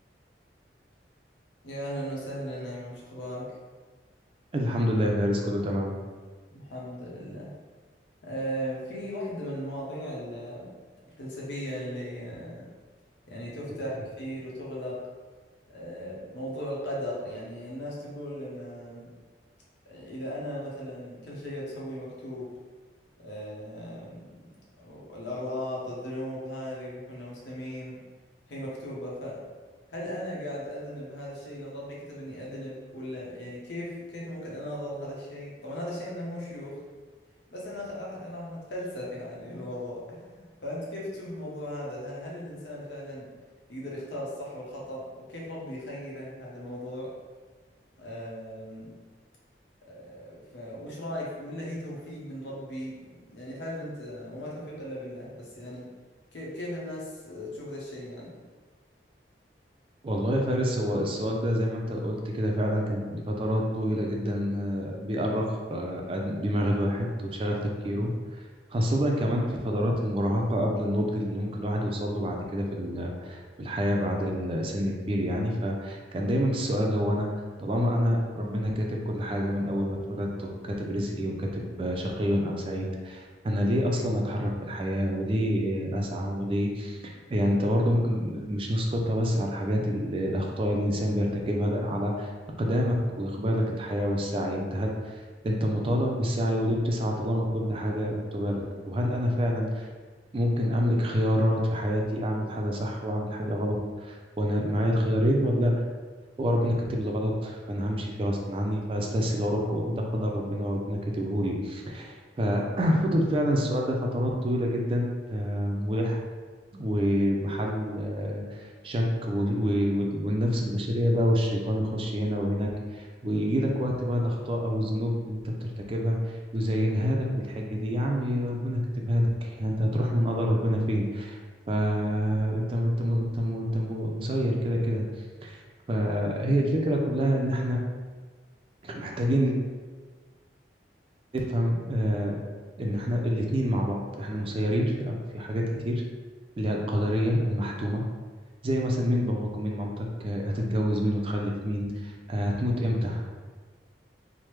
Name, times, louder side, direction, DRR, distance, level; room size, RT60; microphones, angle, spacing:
voice 1, 1.6-3.5 6.5-7.5 8.2-10.8 11.2-12.7 13.3-15.0 15.7-19.1 19.8-22.5 23.2-24.3 24.8-28.0 28.5-29.4 29.9-36.8 37.5-43.3 43.7-47.1 48.0-48.9 49.9-55.9 56.3-58.4, equal, 90° left, -4 dB, 0.8 m, -37 dB
voice 2, 4.5-6.0 60.0-68.4 68.7-77.3 77.6-92.3 92.6-99.9 100.3-105.7 106.4-116.2 116.7-131.4 131.7-135.6 135.9-137.8 138.8-139.6 141.3-142.4 142.8-146.0 146.6-148.0 148.6-153.2, equal, 30° right, 0 dB, 0.3 m, -27 dB
3.2 x 2.0 x 3.0 m, 1.4 s
head